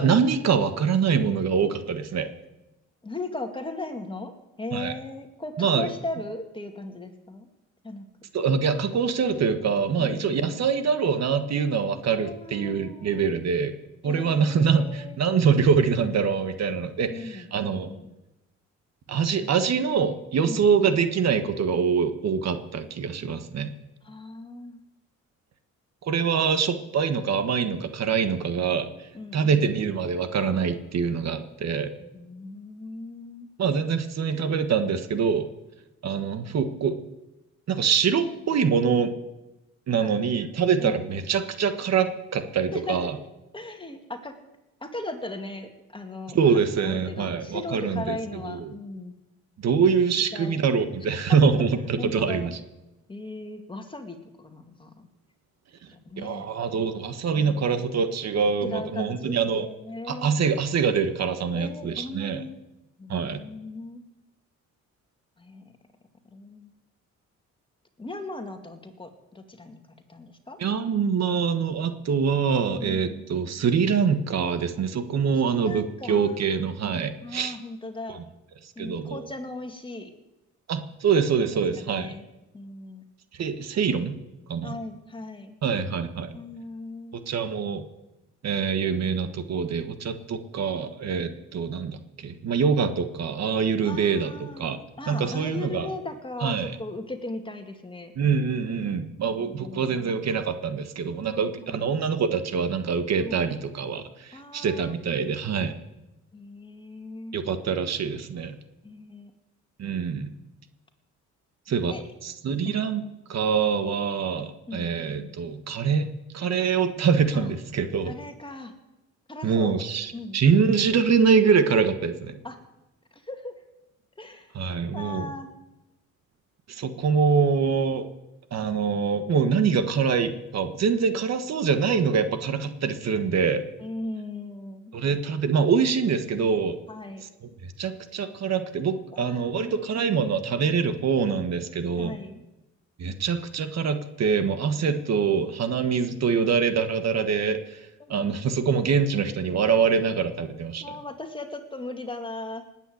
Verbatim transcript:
何かわからないものが多かったですね。何かわからないもの？えはい。え、こう加まあ、工してあるっていう感じですか？じゃなく。そう、あいや、加工してあるというか、まあ一応野菜だろうなっていうのはわかるっていうレベルで、これはな、な、何の料理なんだろうみたいなので、うん。あの、味、味の予想ができないことが多多かった気がしますね。あこれはしょっぱいのか甘いのか辛いのかがあ、うん。食べてみるまでわからないっていうのがあって、うーん。まあ全然普通に食べれたんですけど、あの、ふこう、なんか白っぽいものなのに食べたらめちゃくちゃ辛かったりとか、赤赤だったらね、あの、そうでいいとすね、思うけど、はい、わ白でかるんですけど、辛いのは、うん、どういう仕組みだろうみたいなのを思ったことはありました。えー、わさびとかなのかな。いやね、ー、どう、わさびの辛さとは違う、まあ、違うもう本当にあの、感じ。あ、ね汗が、汗が出る辛さのやつでしたね。うはい。ん。ミャンマーの後はどこ、どちらに行かれたんですか？ミャンマーの後は、えっと、スリランカですね。そこもあのスリラン仏教カ。系の、はい、ああ、本当だ。ですけうん、ども。紅茶の美味しいあ、そうです、そうです、そうです。ですよはい。ね。うん。セ、セイロンかな。はい、はい。はいはいはうい。ん。お茶も、えー有名なところで、お茶とか、えーっと、なんだっけ、まあ、ヨガとか、アーユルベーダとあか、なんかあ、そうあ、アーユいうのが、ルベーダか、ちょっとはい。受けてみたいですね。うんうんうんうん。まあ、ぼ僕は全然受けなかったんですけども、なんか受け、あの、女の子たちはなんか受けたりとかはしてたあみたいで、はい。あ、よかったらしいですね。えうん。そういえば、えスリランカは、うん。えっと、カレー、カレーを食べたんですけど、カレーか。辛もうそう。うしん。信じられないぐらい辛かったですね。あ、はい、もう、あそこも、あの、もう何が辛いか、全然辛そうじゃないのがやっぱ辛かったりするんで、ー、うーん。それ食べて、まあ美味しいんですけど、はい、めちゃくちゃ辛くて、僕、あの、割と辛いものは食べれる方なんですけど、はい。めちゃくちゃ辛くて、もう汗と鼻水とよだれだらだらで、あの、そこも現地の人に笑われながら食べてましたね。ああ、私はちょっと無理だな。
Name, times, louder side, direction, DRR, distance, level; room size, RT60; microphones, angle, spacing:
voice 1, 0.0-2.3 4.7-4.9 5.6-5.9 8.3-13.7 14.0-17.9 19.1-23.7 26.0-28.9 29.3-31.9 33.6-35.5 36.0-37.0 37.7-39.1 39.9-43.2 46.3-48.8 49.6-52.6 56.2-59.7 60.1-62.4 63.1-63.4 70.6-77.6 78.1-78.2 78.8-79.3 80.7-82.1 83.4-84.2 84.5-84.8 85.6-86.4 87.3-87.8 88.4-94.8 95.1-95.9 96.4-96.8 98.2-105.7 107.3-108.6 109.8-110.3 111.7-112.0 112.2-113.0 113.3-116.1 116.3-118.2 119.4-122.4 124.5-125.3 126.7-128.1 128.5-133.6 134.9-136.8 137.8-142.2 143.0-147.8 148.1-151.0, right 6 dB, 60° right, 9 dB, 1.5 m, -24 dB
voice 2, 3.0-4.3 4.6-7.5 7.8-8.1 10.0-10.6 11.9-13.3 14.0-15.2 17.0-18.1 19.3-19.5 20.4-20.6 24.0-24.8 29.1-29.6 32.0-33.5 40.0-40.2 40.8-41.0 42.7-43.0 43.5-44.3 44.8-49.1 50.3-50.6 51.3-51.4 52.0-52.5 53.1-55.1 55.9-56.4 58.6-60.4 61.5-62.6 63.0-64.0 65.4-65.6 66.3-66.7 68.0-69.8 70.1-70.6 72.7-73.2 75.5-76.4 77.2-78.2 78.8-80.1 81.7-82.3 82.5-83.0 84.6-85.5 86.3-87.2 93.8-94.7 95.0-98.1 99.1-99.2 99.4-100.0 101.3-101.9 103.2-103.5 104.3-105.0 106.3-107.4 108.8-109.3 111.9-112.0 112.6-112.8 114.7-114.9 117.3-117.5 118.1-118.7 119.3-119.7 120.1-120.4 122.4-122.6 123.3-123.5 124.2-124.5 124.9-125.5 133.8-134.9 136.9-137.2 139.1-139.9 142.0-142.4 148.0-148.1 150.8-152.7, left 2 dB, 15° left, 5 dB, 2.3 m, -38 dB
19.0 x 9.1 x 8.0 m, 0.97 s
cardioid pair, 90°, 30 cm